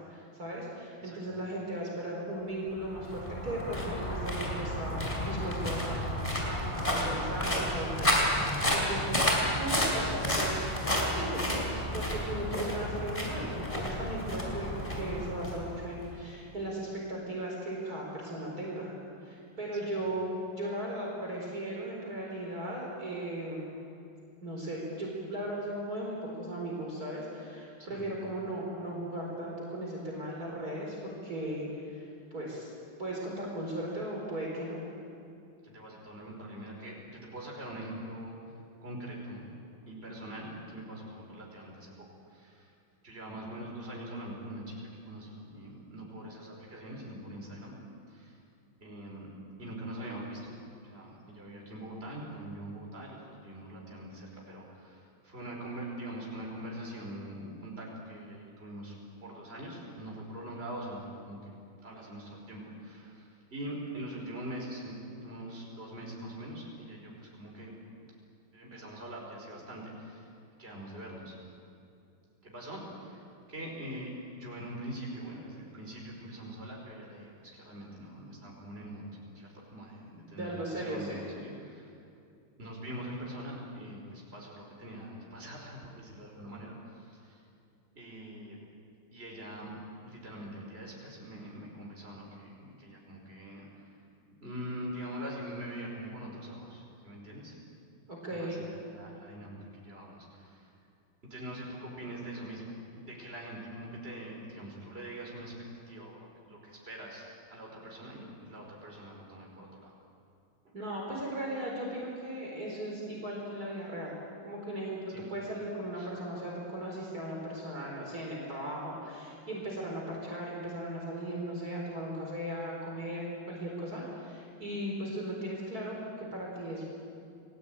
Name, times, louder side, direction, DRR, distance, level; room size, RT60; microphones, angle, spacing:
voice 1, 0.1-6.1 6.4-9.3 9.6-10.6 11.0-11.7 11.9-18.9 19.2-23.7 24.4-32.7 33.0-34.8 80.3-81.2 98.1-98.6 110.7-114.1 114.4-126.8, right 1 dB, 40° right, -3 dB, 5.1 m, -37 dB
voice 2, 1.0-1.4 8.3-8.5 12.7-12.8 20.0-20.1 27.8-28.1 35.6-38.4 38.8-39.5 39.9-42.1 42.3-42.7 43.0-44.8 45.1-47.7 48.1-48.4 48.8-49.3 49.6-59.0 59.2-61.4 61.8-67.7 68.5-70.2 70.6-71.3 72.4-73.2 73.5-79.0 79.4-81.9 82.6-86.7 87.1-87.4 88.0-88.6 89.1-89.7 90.0-93.7 94.4-97.5 98.3-100.7 101.2-109.9 115.1-115.3 116.0-116.1, right 1 dB, 25° right, -2 dB, 5.3 m, -43 dB
sound 1, 2.8-16.2, equal, 15° left, 4.7 m, -31 dB
30.0 x 20.5 x 9.2 m, 2.5 s
omnidirectional pair, 2.4 m